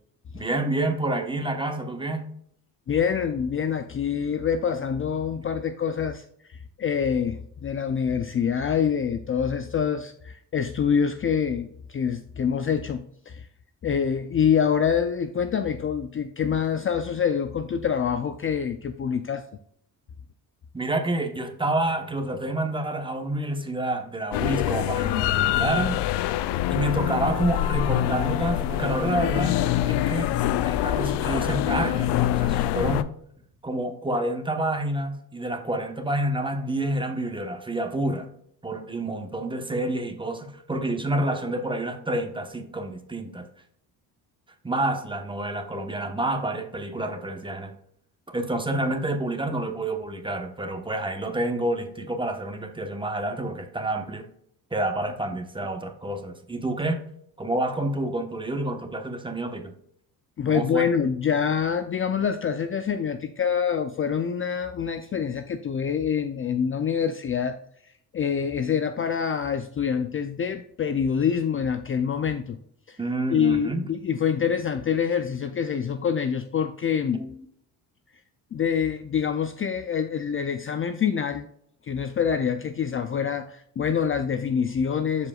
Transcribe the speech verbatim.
Bien, bien, por aquí en la casa, ¿tú qué? Bien, bien, aquí repasando un par de cosas eh, de la universidad y de todos estos estudios que, que- que hemos hecho. Eh, y ahora eh, cuéntame, co- ¿qué, qué más ha sucedido con tu trabajo que, que publicaste? Mira que yo estaba, que lo traté de mandar a una universidad de la U I S como para que me lo publicaran y me tocaba como recortar notas, que ahora la verdad es que estas exposiciones largas, o sea, fueron como cuarenta páginas y de las cuarenta páginas nada más diez eran bibliografía pura por el montón de series y cosas, porque yo hice una relación de por ahí unas treinta sitcoms distintas, más las novelas colombianas, más varias películas referenciadas. Entonces realmente de publicar no lo he podido publicar, pero pues ahí lo tengo listico para hacer una investigación más adelante porque es tan amplio que da para expandirse a otras cosas. ¿Y tú qué? ¿Cómo vas con tu, con tu libro y con tus clases de semiótica? ¿Cómo Pues fue? bueno, ya digamos las clases de semiótica fueron una, una experiencia que tuve en, en una universidad. Eh, ese era para estudiantes de periodismo en aquel momento. Mm, ujú. Y, y- y fue interesante el ejercicio que se hizo con ellos porque, de, digamos que el, el- el examen final, que uno esperaría que quizá fuera, bueno, las definiciones,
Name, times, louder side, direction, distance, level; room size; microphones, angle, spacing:
voice 1, 0.3-2.3 20.7-26.0 26.7-29.6 29.9-30.3 30.6-33.1 33.6-38.3 38.6-43.5 44.6-47.7 48.3-54.3 54.7-57.0 57.4-59.7 60.5-60.9 73.0-73.8 77.1-77.4, right 1 dB, 10° right, 1.1 m, -28 dB
voice 2, 2.9-6.2 6.5-13.5 13.8-19.4 60.4-67.6 67.8-72.6 72.9-73.0 73.3-77.2 78.5-81.5 81.8-85.3, left 7 dB, 30° left, 0.5 m, -26 dB
sound 1, 24.3-33.0, left 13 dB, 85° left, 0.6 m, -25 dB
12.5 x 4.8 x 2.4 m
cardioid pair, 110°, 40 cm